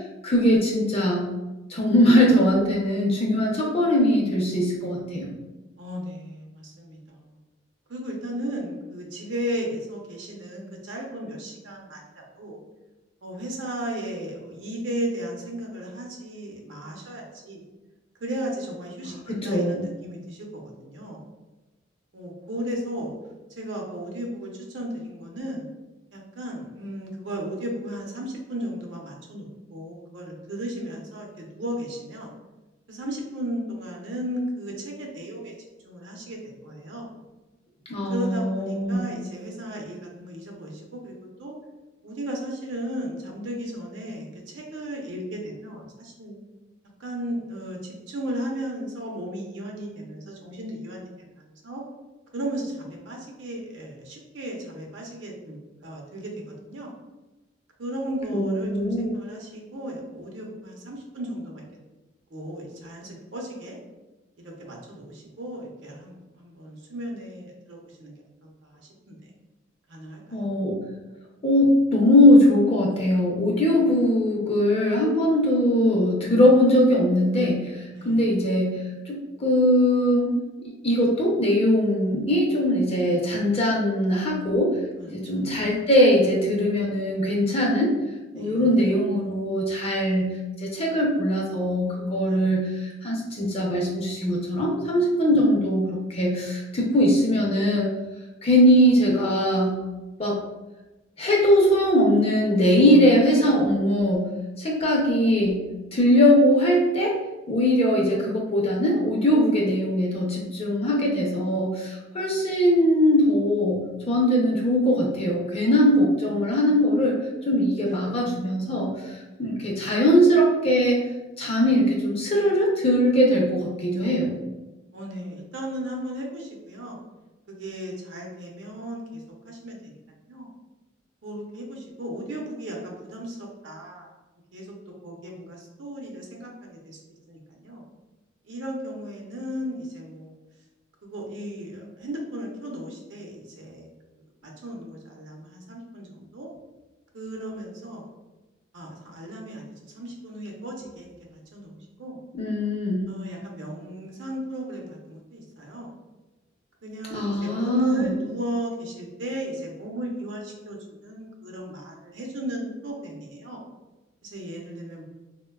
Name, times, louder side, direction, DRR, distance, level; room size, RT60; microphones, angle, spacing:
voice 1, 0.2-1.3 1.7-5.3 19.0-19.9 37.9-39.0 58.3-59.1 70.3-70.8 71.4-77.7 78.0-79.2 79.4-80.3 80.6-84.7 85.0-87.9 88.3-90.3 90.6-97.9 98.4-99.8 100.2-100.4 101.2-104.3 104.6-105.6 105.9-107.2 107.5-117.1 117.4-121.0 121.4-124.3 152.3-153.1 157.1-158.1, equal, 30° left, -1 dB, 0.6 m, -21 dB
voice 2, 5.8-7.3 7.9-12.6 13.2-17.6 18.2-21.2 22.1-23.1 23.6-25.7 26.1-32.3 32.9-35.5 35.8-37.1 38.1-41.5 42.0-46.4 47.0-51.8 52.3-56.3 56.6-56.9 57.8-61.6 62.3-63.8 64.4-68.1 68.4-69.2 69.9-70.6 77.9-78.2 85.0-85.5 88.3-88.7 92.2-92.6 117.8-118.3 119.4-119.8 124.9-127.0 127.5-130.0 130.3-130.5 131.2-134.1 134.5-134.7 135.0-137.8 138.4-140.3 141.0-146.5 147.1-148.0 148.7-152.2 153.1-155.9 156.8-163.6 164.2-165.0, right 1 dB, 70° right, -1 dB, 0.7 m, -35 dB
3.8 x 2.2 x 2.2 m, 1.1 s
head